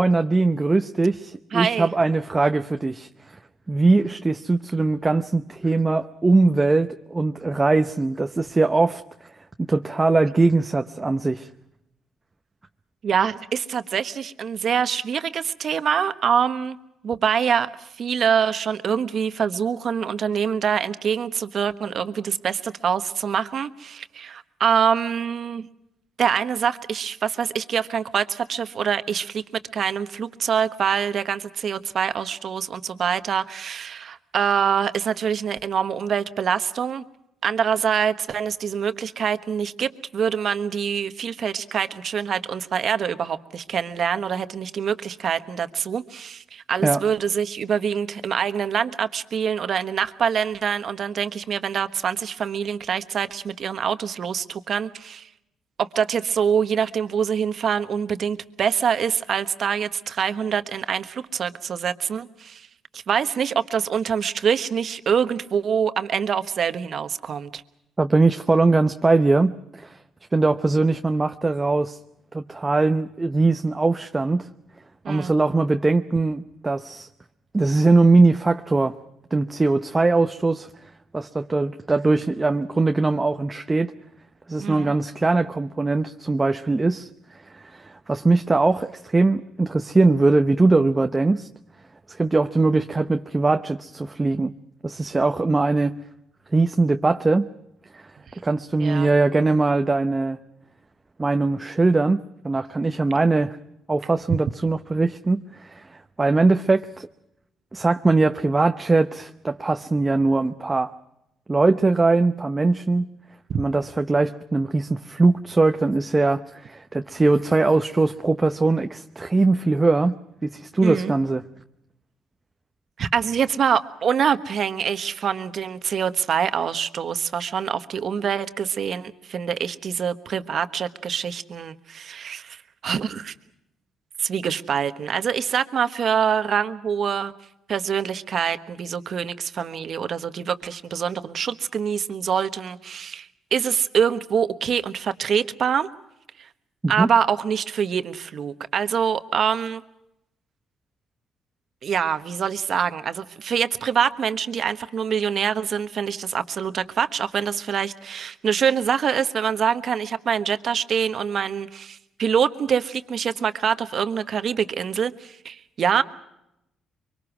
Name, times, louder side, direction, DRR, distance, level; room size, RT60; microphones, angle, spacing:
voice 1, 0.0-3.1 3.7-9.3 9.6-11.5 46.8-47.0 68.0-70.0 70.3-72.0 72.3-74.5 75.1-77.1 77.5-79.0 79.3-80.7 81.1-83.9 84.5-87.1 87.5-91.5 92.1-94.5 94.8-96.0 96.5-97.5 97.9-98.1 98.4-100.4 101.2-103.6 103.9-107.1 107.7-110.9 111.5-113.1 113.6-120.2 120.4-121.4 146.8-147.1, right 3 dB, 20° right, 7 dB, 0.8 m, -21 dB
voice 2, 1.5-1.9 13.0-25.7 26.2-29.4 29.7-37.0 37.4-55.3 55.8-62.7 62.9-67.6 75.0-75.3 84.6-84.9 98.8-99.1 104.3-104.4 112.2-112.3 113.5-113.6 120.8-121.1 123.0-133.3 134.2-137.3 137.7-145.9 146.4-146.5 146.9-149.8 151.8-166.0, right 7 dB, 55° right, 10 dB, 1.3 m, -25 dB
24.0 x 24.0 x 6.1 m, 0.85 s
cardioid pair, 90°, 0 cm